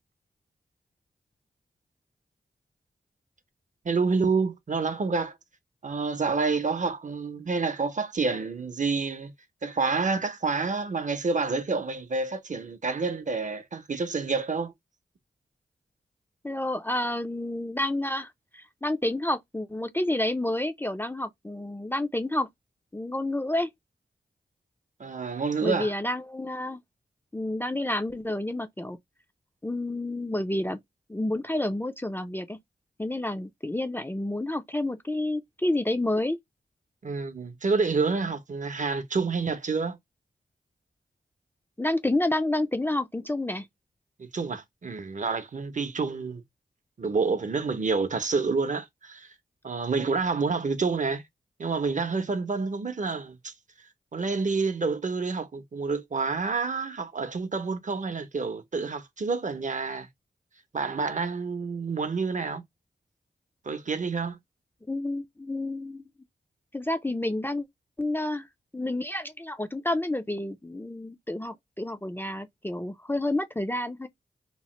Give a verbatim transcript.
Hello, hello, lâu lắm không gặp. Ờ, dạo này có học ừ, hay là có phát triển gì cái khóa các khóa mà ngày xưa bạn giới thiệu mình về phát triển cá nhân để đăng ký trong sự nghiệp không? Hello, ờ, đang ờ, đang tính học một cái gì đấy mới, kiểu đang học đang tính học ngôn ngữ ấy. À, ngôn ngữ Bởi vì à? là đang ờ, đang đi làm bây giờ, nhưng mà kiểu ừm, bởi vì là muốn thay đổi môi trường làm việc ấy, thế nên là tự nhiên lại muốn học thêm một cái cái gì đấy mới. Ừ. Thế có định hướng là học Hàn, Trung hay Nhật chưa? Đang tính là đang đang tính là học tiếng Trung này. Thì Trung à? Ừ, dạo này công ty Trung đường bộ về nước mình nhiều thật sự luôn á. Ờ, mình cũng đang học muốn học tiếng Trung này, nhưng mà mình đang hơi phân vân không biết là có nên đi đầu tư đi học một cái khóa học ở trung tâm luôn không, hay là kiểu tự học trước ở nhà. Bạn bạn đang muốn như nào, có ý kiến gì không? Ừm, Thực ra thì mình đang ờ, mình nghĩ là nên đi học ở trung tâm ấy, bởi vì ừm, tự học tự học ở nhà kiểu hơi hơi mất thời gian,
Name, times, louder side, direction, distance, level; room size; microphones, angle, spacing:
voice 1, 3.8-5.4 5.8-9.3 9.6-14.7 25.0-25.9 37.0-40.0 44.2-46.4 47.0-49.3 49.6-51.2 51.6-53.5 54.1-60.1 60.7-62.6 63.6-64.4, right 4 dB, 45° right, 0.7 m, -28 dB
voice 2, 16.4-22.5 22.9-23.7 25.6-26.8 27.3-29.0 29.6-30.8 31.1-32.6 33.0-36.4 41.8-43.7 64.9-66.0 66.7-67.7 68.0-68.5 68.7-74.1, left 1 dB, 10° left, 0.4 m, -29 dB
2.9 x 2.0 x 3.0 m
cardioid pair, 45°, 17 cm